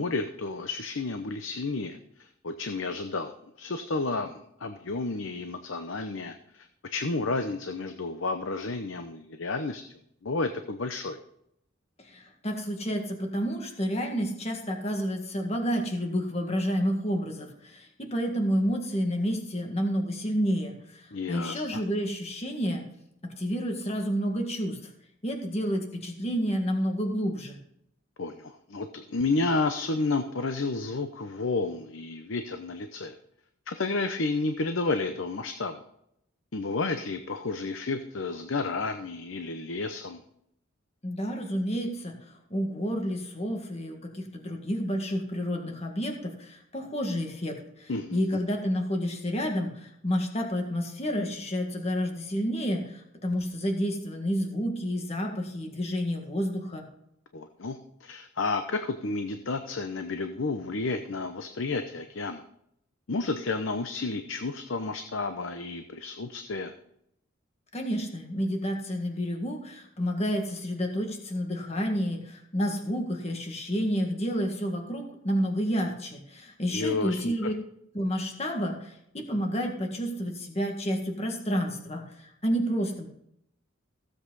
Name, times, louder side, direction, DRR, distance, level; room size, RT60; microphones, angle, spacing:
voice 1, 0.0-3.3 3.6-11.2 21.1-21.8 28.2-33.1 33.7-35.8 36.5-40.2 47.9-48.2 57.3-62.4 63.1-66.7 76.7-77.5, left 3 dB, 70° left, 8 dB, 0.8 m, -31 dB
voice 2, 12.0-22.8 23.2-24.9 25.2-27.6 41.0-56.8 67.7-77.5 77.9-83.1, equal, 30° left, 2 dB, 1.8 m, -30 dB
15.5 x 7.9 x 4.0 m, 0.74 s
head